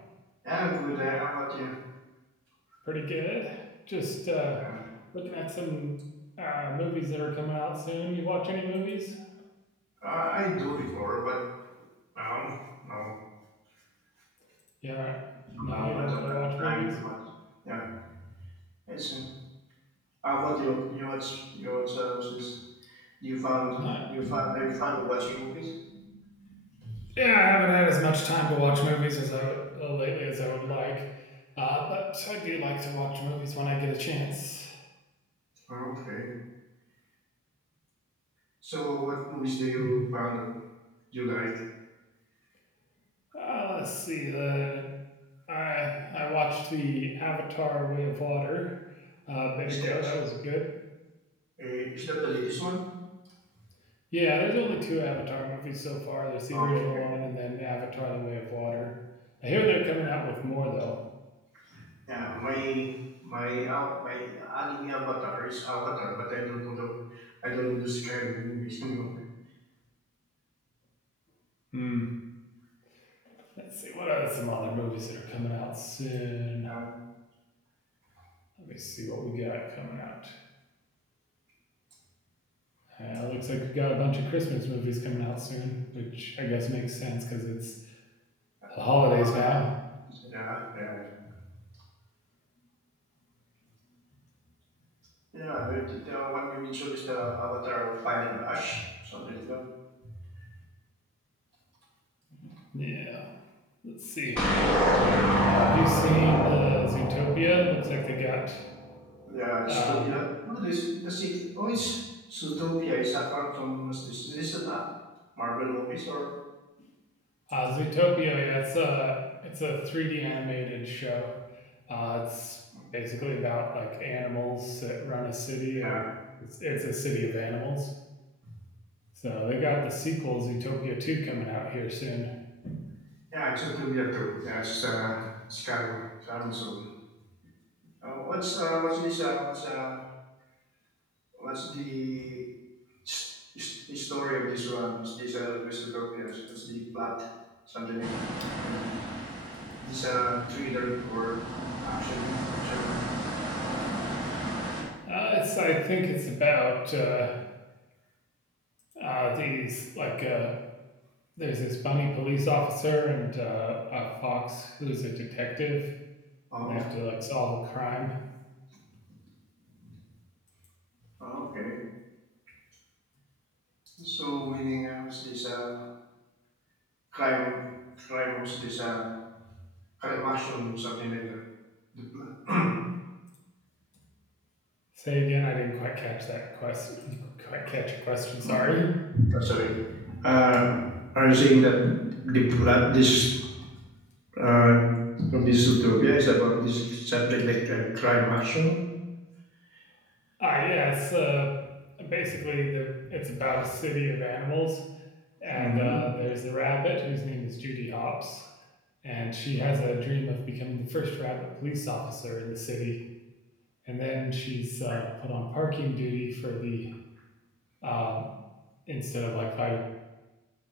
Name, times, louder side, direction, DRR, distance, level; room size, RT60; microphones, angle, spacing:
voice 1, 0.4-1.8 4.6-4.8 10.0-11.5 12.2-12.6 12.8-13.1 15.5-17.1 17.7-17.9 18.9-19.2 20.2-22.6 22.9-25.8 26.8-27.0 35.7-36.3 38.6-40.5 41.1-41.6 49.7-50.1 51.6-52.9 56.5-57.0 61.7-61.8 62.1-62.9 63.2-69.1 76.6-76.9 88.6-88.7 89.2-89.3 90.2-91.1 95.3-99.6 109.3-112.0 112.3-114.9 115.4-116.3 122.7-122.9 125.8-126.0 133.3-136.9 138.0-140.0 141.4-142.4 143.1-143.3 143.6-147.3 147.7-148.1 148.6-148.9 149.8-151.4 151.8-153.1 166.5-166.9 171.2-171.8 174.0-175.8 177.1-177.6 178.0-179.1 180.0-181.4 181.9-182.8 187.7-187.8 188.4-188.6 189.1-193.5 194.3-194.9 195.2-198.8 205.5-206.0 209.5-209.7 214.9-215.0, equal, 50° right, -5 dB, 1.9 m, -29 dB
voice 2, 2.9-3.6 3.9-4.6 5.1-6.0 6.4-9.2 14.8-15.2 15.6-16.9 23.8-24.7 25.6-25.8 26.1-26.6 27.2-31.3 31.6-34.8 39.8-40.1 43.3-44.9 45.5-48.8 49.3-50.7 54.1-58.9 59.4-61.0 71.7-72.1 73.6-76.8 78.6-80.4 82.9-87.7 88.7-89.7 102.4-103.3 103.8-104.4 105.5-108.6 109.7-110.2 117.5-121.3 121.9-122.6 122.9-126.0 126.6-127.9 129.2-132.3 132.6-132.8 153.8-154.0 155.1-157.4 159.0-160.5 161.4-165.9 166.6-168.2 185.0-189.0 200.4-201.6 202.0-204.8 205.4-208.4 209.0-213.0 213.9-216.9 217.8-218.3 218.9-219.8, left 1 dB, 30° left, 0 dB, 0.7 m, -30 dB
sound 1, 104.4-108.7, equal, 5° left, 1.3 m, -26 dB
sound 2, 148.0-154.8, right 1 dB, 20° right, 1.3 m, -35 dB
6.6 x 4.3 x 4.6 m, 1.1 s
head